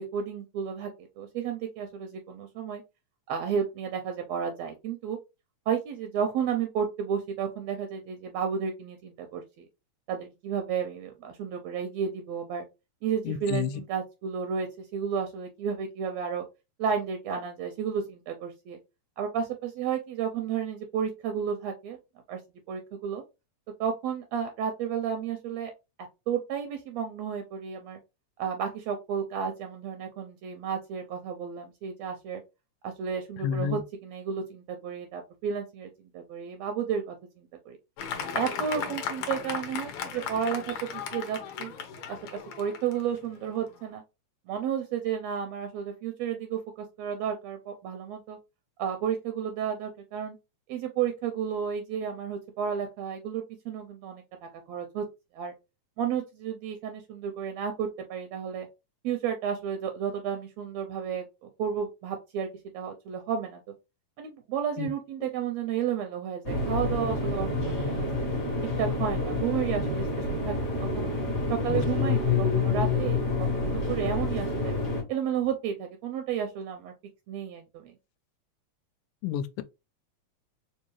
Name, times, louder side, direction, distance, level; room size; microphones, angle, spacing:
voice 1, 0.0-2.8 3.3-5.2 5.7-9.7 10.1-12.6 13.0-16.4 16.8-18.8 19.2-22.0 22.3-22.4 22.7-23.2 23.8-25.7 26.3-28.0 28.4-32.4 32.8-37.8 38.3-41.7 42.1-44.0 44.5-48.4 48.8-50.4 50.7-54.2 54.7-55.0 55.3-55.5 56.0-58.7 59.0-62.5 62.7-63.6 64.2-68.2 68.8-71.1 71.5-74.7 75.1-76.9 77.3-77.9, right 7 dB, 80° right, 1.7 m, -32 dB
voice 2, 13.3-13.8 33.4-33.8 64.8-64.9 71.7-71.8 72.3-72.4 79.2-79.6, left 8 dB, 85° left, 2.0 m, -30 dB
Fireworks, 38.0-43.7, left 7 dB, 70° left, 1.5 m, -36 dB
sound 1, 66.4-75.0, left 3 dB, 40° left, 1.5 m, -28 dB
4.5 x 2.7 x 3.0 m
omnidirectional pair, 3.4 m